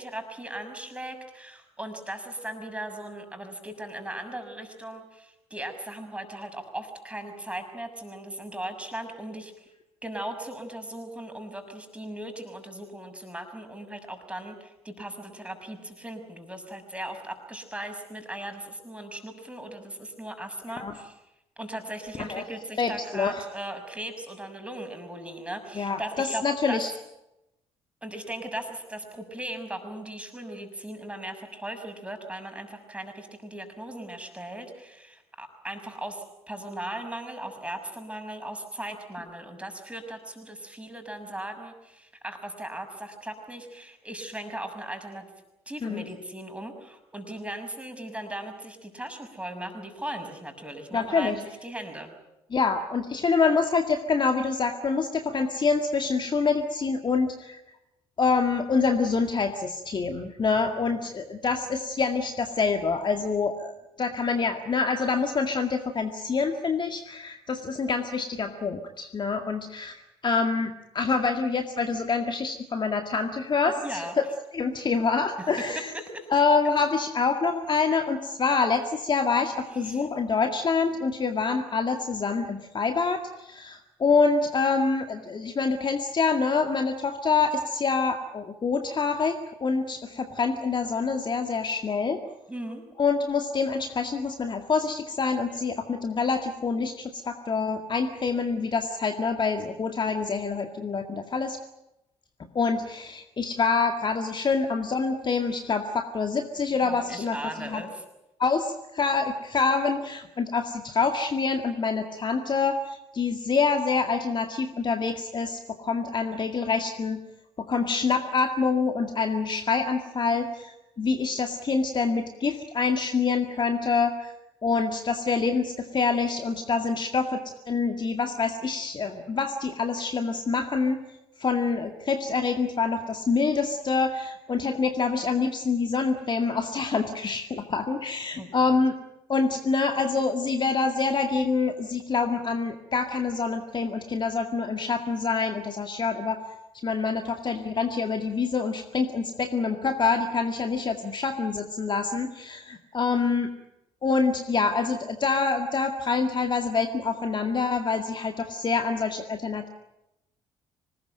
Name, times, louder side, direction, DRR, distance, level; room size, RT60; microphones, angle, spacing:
voice 1, 0.0-9.7 10.0-21.2 21.6-26.8 28.0-45.2 45.7-52.1 73.6-74.1 79.7-80.1 92.5-92.8 106.8-108.0 138.3-138.8, right 1 dB, 10° right, 6 dB, 6.5 m, -38 dB
voice 2, 22.8-23.4 25.7-26.9 45.8-46.0 50.9-51.4 52.5-57.6 58.2-74.1 74.5-75.9 76.3-89.4 89.6-92.2 93.0-101.6 102.5-107.8 108.4-117.2 117.6-120.7 121.0-124.3 124.6-131.0 131.4-138.9 139.3-146.4 146.8-153.5 154.0-159.7, left 4 dB, 30° left, 5 dB, 2.1 m, -26 dB
25.5 x 20.0 x 9.1 m, 0.90 s
figure-of-eight pair, 45°, 14 cm